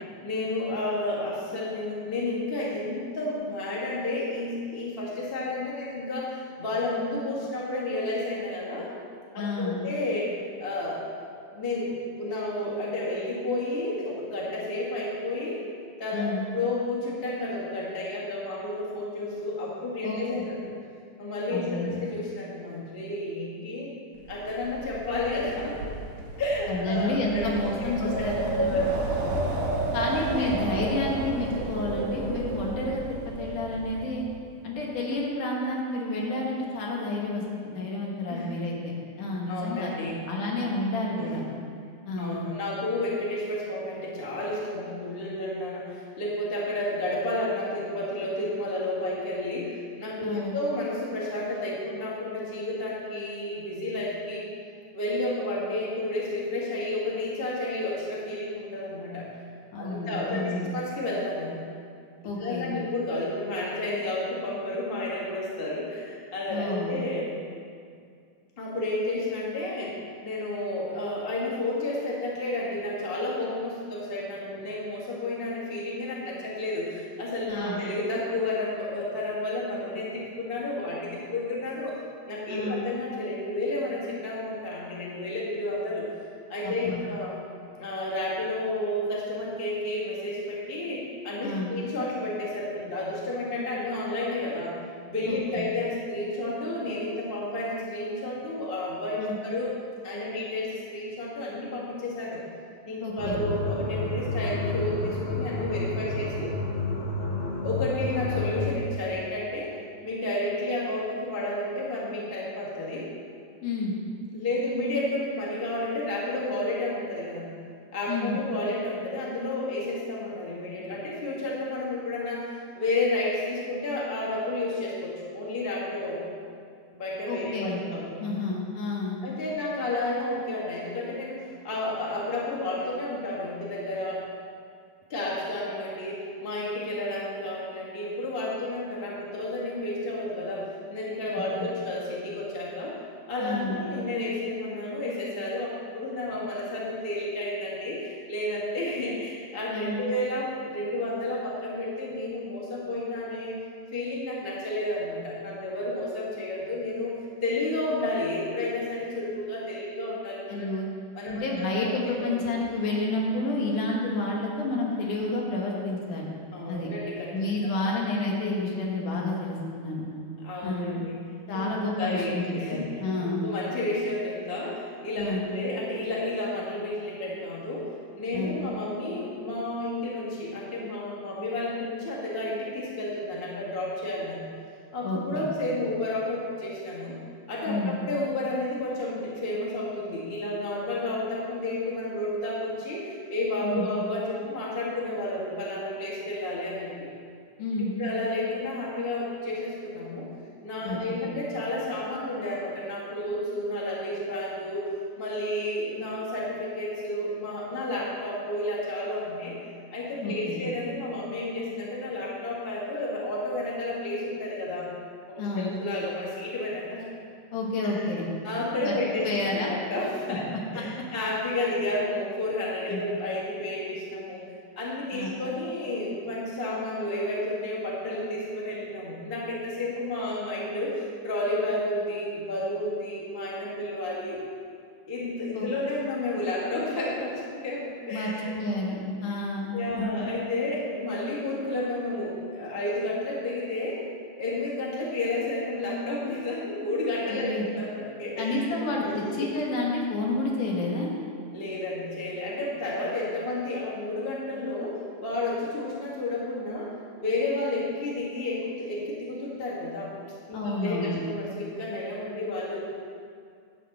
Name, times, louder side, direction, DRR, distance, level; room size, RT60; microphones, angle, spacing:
voice 1, 0.2-8.9 9.3-10.3 10.6-11.0 11.5-15.6 16.0-20.7 21.2-23.9 24.3-25.9 26.4-27.4 28.0-28.2 28.6-29.0 30.4-30.7 38.3-38.5 39.5-40.2 41.2-41.5 42.2-54.4 54.9-59.2 59.8-61.6 62.2-67.3 68.6-69.9 70.2-82.0 82.3-86.1 86.5-87.4 87.8-94.8 95.1-99.7 100.0-102.4 102.9-106.5 107.6-113.1 114.3-117.5 117.9-126.2 126.9-128.3 129.2-134.2 135.1-140.6 140.9-143.0 143.3-153.5 153.9-157.1 157.4-160.7 161.1-162.3 166.5-167.3 167.6-167.7 170.4-171.2 171.5-171.7 171.9-172.8 173.2-177.9 178.1-184.5 184.9-187.2 187.5-197.1 198.0-200.3 200.6-204.9 205.2-209.5 209.9-214.9 215.3-217.0 218.0-224.4 224.8-234.4 235.1-238.5 239.2-239.3 239.7-244.0 244.4-249.4 251.5-256.9 257.2-260.1 260.5-262.8, left 2 dB, 25° left, -5 dB, 1.4 m, -31 dB
voice 2, 9.4-9.8 16.1-16.4 20.0-20.2 21.5-22.1 26.7-28.8 29.9-34.2 34.6-38.9 39.2-41.4 42.1-42.5 50.2-50.6 59.7-60.7 62.2-62.7 66.5-67.0 77.5-77.8 82.5-82.8 86.6-87.0 91.4-91.7 95.3-95.7 99.2-99.4 103.0-103.4 113.6-113.9 118.1-118.4 127.3-127.8 128.2-129.2 141.6-141.7 143.4-143.8 149.7-150.1 160.5-160.9 161.3-166.3 166.7-166.9 167.3-170.0 170.6-171.0 171.5-173.4 175.2-175.5 178.3-178.6 185.0-185.5 187.7-187.9 193.6-193.9 197.6-197.9 200.8-201.3 210.2-210.6 215.4-215.7 217.5-218.3 218.8-219.0 219.2-219.7 220.8-220.9 222.9-223.0 225.1-225.3 235.5-235.7 238.1-240.2 247.3-247.7 248.4-251.1 260.5-261.2, left 2 dB, 85° left, -2 dB, 2.9 m, -30 dB
Wind, 24.3-34.4, right 2 dB, 85° right, 2.7 m, -31 dB
sound 1, 103.2-108.8, left 2 dB, 55° left, 1.3 m, -30 dB
11.0 x 4.2 x 7.8 m, 2.2 s
omnidirectional pair, 3.5 m